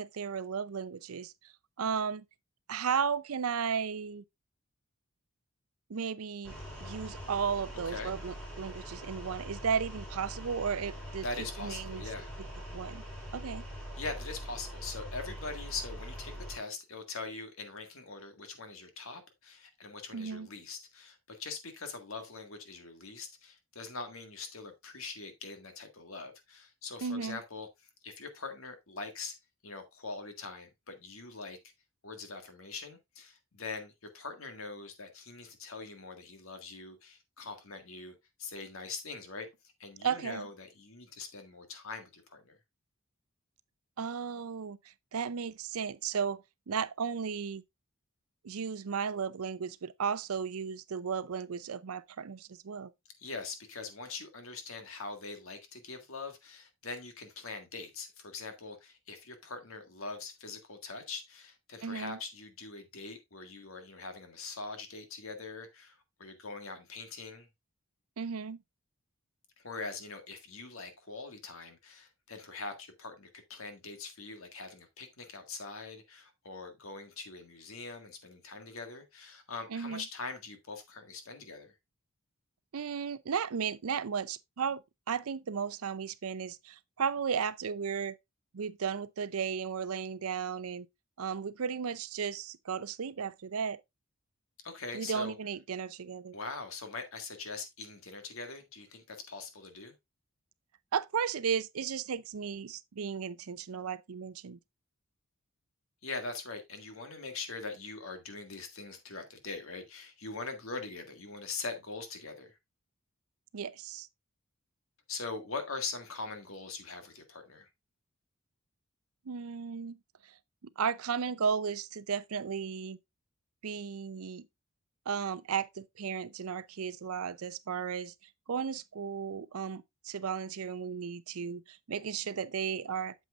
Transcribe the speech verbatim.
that there are love languages. Um, how can I maybe use all of those Okay. love l languages in one? Is that even possible, or it does That is just possible, mainly yeah. stick with one? Okay. Yeah, that is possible. So everybody so when you take the test, it will tell you in ranking order which one is your top and which one is your Mhm. least. But just because a love language is your least does not mean you still appreciate getting that type of love. So for Mhm. example, if your partner likes, you know, quality time, but you like words of affirmation, then your partner knows that he needs to tell you more that he loves you, compliment you, say nice things, right? And you Okay. know that you need to spend more time with your partner. Oh, that makes sense. So not only use my love language, but also use the love language of my partners as well. Yes, because once you understand how they like to give love, then you can plan dates. For example, if your partner loves physical touch, then Mhm. perhaps you do a date where you are, you know, having a massage date together, or you're going out and painting. Mhm. Whereas, you know, if you like quality time, then perhaps your partner could plan dates for you, like having a picnic outside or going to a museum and spending time together. Um, how much Mhm. time do you both currently spend together? Mm, not min not much. Prob I think the most time we spend is probably after we're we've done with the day and we're laying down and um we pretty much just go to sleep after that. Okay, We don't so even eat dinner together. wow. So might I suggest eating dinner together? Do you think that's possible to do? Of course it is. It just takes me s- being intentional, like you mentioned. Yeah, that's right. And you want to make sure that you are doing these things throughout the day, right? You want to grow together. You want to set goals together. Yes. So, what are some common goals you have with your partner? Hmm. Our common goal is to definitely be um active parents in our kids' lives as far as going to school um to volunteer when we need to, making sure that they are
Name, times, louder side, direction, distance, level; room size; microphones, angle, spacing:
voice 1, 0.0-1.5 1.8-2.2 2.7-4.2 5.9-11.2 11.6-12.0 12.7-13.0 13.3-13.7 20.1-20.5 27.0-27.4 40.0-40.5 44.0-47.6 48.4-52.9 61.8-62.2 68.2-68.6 79.7-80.0 82.7-88.2 88.5-90.9 91.2-93.8 94.9-96.4 100.9-104.6 113.5-114.1 119.3-120.3 120.8-123.0 123.6-124.5 125.1-128.1 128.5-133.1, right 6 dB, 85° right, 0.5 m, -34 dB
sound 1, 6.4-16.6, equal, 5° left, 3.2 m, -43 dB
voice 2, 11.2-12.3 14.0-27.7 28.0-29.3 29.6-31.6 32.0-39.5 39.8-42.6 53.2-67.5 69.6-81.7 94.6-95.3 96.3-99.9 106.0-112.6 115.1-117.7, left 3 dB, 75° left, 1.7 m, -42 dB
8.4 x 7.4 x 2.4 m
head